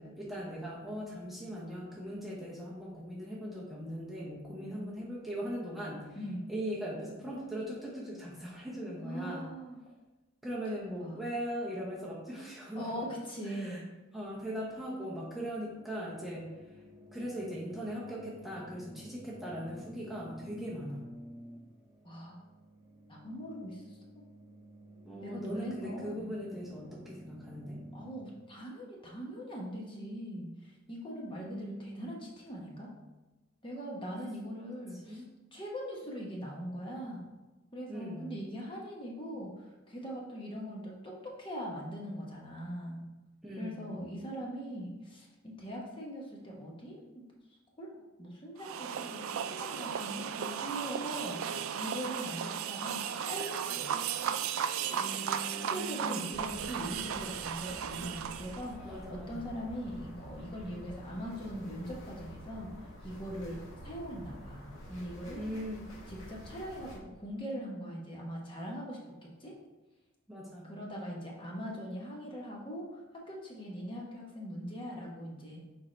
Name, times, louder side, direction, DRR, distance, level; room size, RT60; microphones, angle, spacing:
voice 1, 0.0-6.2 6.5-9.5 10.4-13.1 13.4-13.8 14.1-16.8 17.1-21.1 25.0-27.8 31.3-32.1 34.9-35.2 37.9-38.3 43.4-43.9 54.9-56.4 58.8-59.5 65.3-65.9 70.3-70.7, equal, ahead, -6 dB, 0.9 m, -40 dB
voice 2, 9.0-9.8 11.0-11.2 12.8-13.9 22.0-22.4 23.1-23.8 25.2-26.3 27.9-32.9 33.6-35.2 35.5-37.2 37.7-43.1 43.6-47.3 47.8-47.9 48.2-51.4 51.7-53.9 55.5-65.4 66.1-69.0 69.4-69.6 70.6-75.6, equal, 25° left, -2 dB, 1.0 m, -41 dB
sound 1, 15.7-28.3, equal, 15° right, 0.6 m, -52 dB
sound 2, 48.6-58.7, right 8 dB, 80° right, 0.3 m, -35 dB
sound 3, 56.3-67.0, equal, 85° left, 1.6 m, -48 dB
6.4 x 4.6 x 3.3 m, 1.2 s
head